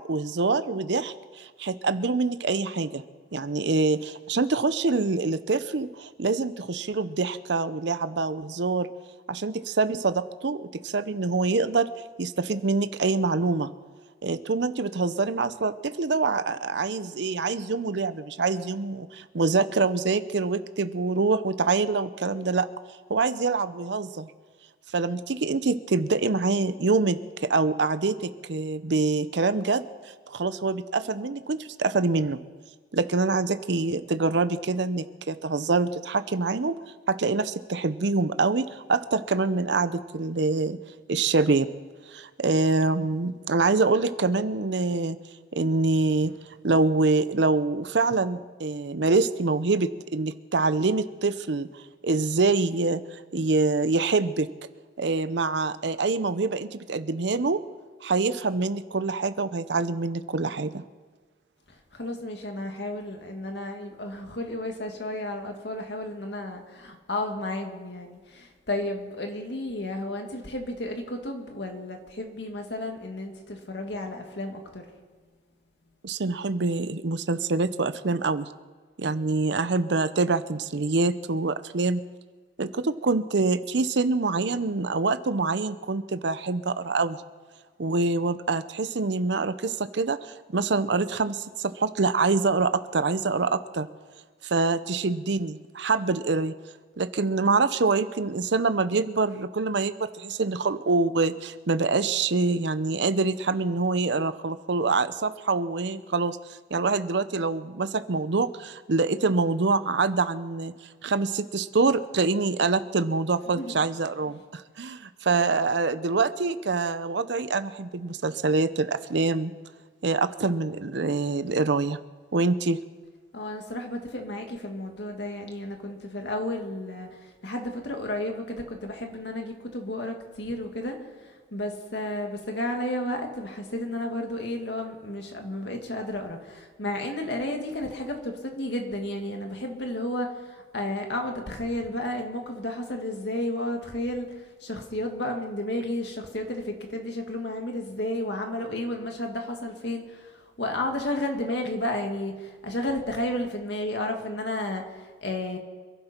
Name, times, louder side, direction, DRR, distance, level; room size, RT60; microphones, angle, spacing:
voice 1, 0.1-3.0 3.3-8.9 9.3-11.9 12.2-13.7 14.2-22.7 23.1-24.3 24.9-29.8 30.3-32.4 32.9-36.7 37.1-40.8 41.1-41.7 42.1-45.2 45.5-46.3 46.6-51.7 52.0-53.0 53.3-54.5 55.0-57.6 58.0-60.8 76.0-78.5 79.0-82.0 82.6-87.2 87.8-90.2 90.5-93.9 94.4-96.5 97.0-106.4 106.7-110.7 111.0-119.5 120.0-122.0 122.3-122.8, right 3 dB, 75° right, 12 dB, 0.7 m, -25 dB
voice 2, 61.9-74.8 113.5-113.8 123.3-127.1 127.4-144.3 144.6-155.6, left 1 dB, 70° left, 3 dB, 2.2 m, -32 dB
26.5 x 11.5 x 4.5 m, 1.5 s
head